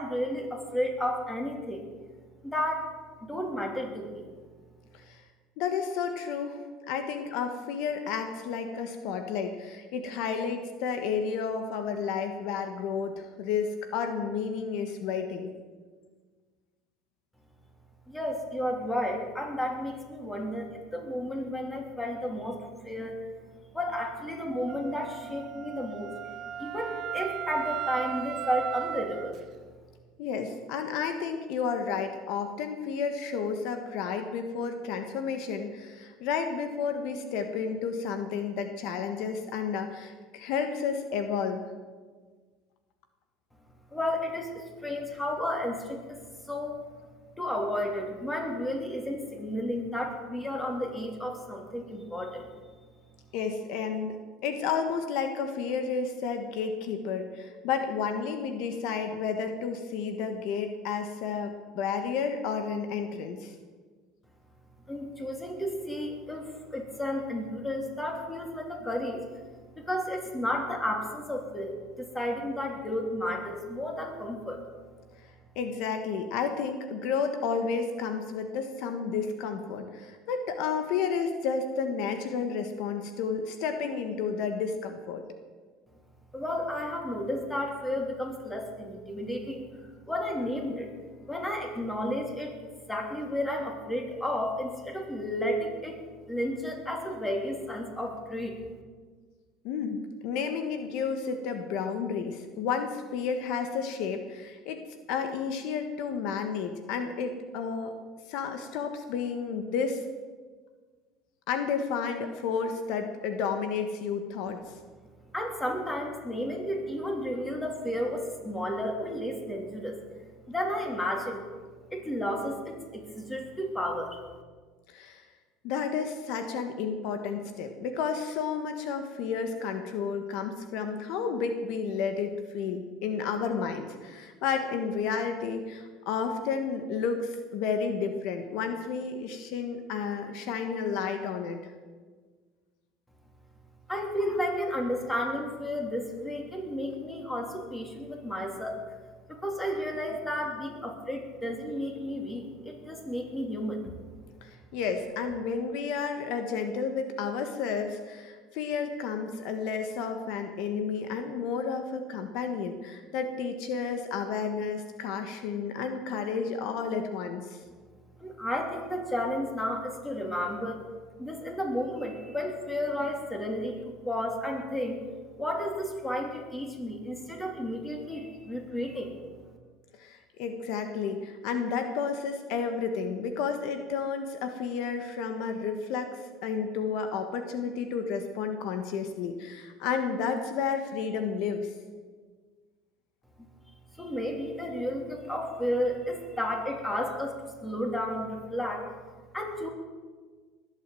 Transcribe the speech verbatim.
really afraid of anything that don't matter to me. That is so true. I think our fear acts like a spotlight. It highlights the area of our life where growth, risk, or meaning is waiting. Yes, you are right, and that makes me wonder if the moment when I felt the most fear were actually the moment that shaped me the most, even if at the time they felt unbearable. Yes, and I think you are right. Often fear shows up right before transformation, right before we step into something that challenges and uh, helps us evolve. Well, it is strange how our instinct is so to avoid it when really isn't signaling that we are on the edge of something important. Yes, and it's almost like a fear is a gatekeeper, but only we decide whether to see the gate as a barrier or an entrance. And choosing to see if it's an endurance that feels like a courage because it's not the absence of fear, deciding that growth matters more than comfort. Exactly. I think growth always comes with the some discomfort, but uh, fear is just the natural response to stepping into the discomfort. Well, I have noticed that fear becomes less intimidating when I named it, when I acknowledge it exactly where I'm afraid of instead of letting it linger as a vague sense of dread. Mm. Naming it gives it a boundaries. Once fear has a shape, it's uh, easier to manage and it uh, so- stops being this undefined force that uh, dominates your thoughts. And sometimes naming it even reveal the fear was smaller or less dangerous than I imagined. It loses its executive power. That is such an important step because so much of fear's control comes from how big we let it feel in our minds. But in reality, often looks very different once we shine, uh, shine a light on it. I feel like an understanding fear this way can make me also patient with myself because I realize that being afraid doesn't make me weak, it just makes me human. Yes, and when we are uh, gentle with ourselves, fear comes uh, less of an enemy and more of a companion that teaches awareness, caution, and courage all at once. And I think the challenge now is to remember this in the moment when fear rises suddenly to pause and think, what is this trying to teach me instead of immediately retreating? Exactly, and that pauses everything because it turns a fear from a reflex into an opportunity to respond consciously, and that's where freedom lives. So maybe the real gift of fear is that it asks us to slow down, reflect, and choose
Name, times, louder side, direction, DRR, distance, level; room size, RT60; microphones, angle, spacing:
voice 1, 0.0-1.9 2.4-2.9 3.3-4.3 18.1-22.6 22.8-23.2 23.7-26.1 26.6-29.4 43.9-46.2 46.5-46.8 47.4-52.5 64.9-69.2 69.8-74.6 86.3-90.9 91.3-96.0 96.3-98.6 115.3-120.0 120.5-121.4 121.9-124.2 143.9-148.8 149.3-153.9 168.2-170.8 171.2-173.8 174.0-175.0 175.4-179.2 194.0-198.9 199.3-199.7, left 1 dB, 10° left, 1 dB, 3.2 m, -32 dB
voice 2, 5.6-6.6 6.9-15.5 30.2-41.7 53.3-54.2 54.4-63.5 75.5-85.2 99.6-104.8 105.1-107.9 108.3-110.0 111.5-114.6 124.9-125.2 125.6-141.7 154.4-167.6 180.0-191.7, left 6 dB, 70° left, 7 dB, 1.4 m, -31 dB
Wind instrument woodwind instrument, 24.7-29.4, right 10 dB, 45° right, 0.6 m, -36 dB
20.5 x 8.1 x 7.7 m, 1.5 s
supercardioid pair, 120°, 0 cm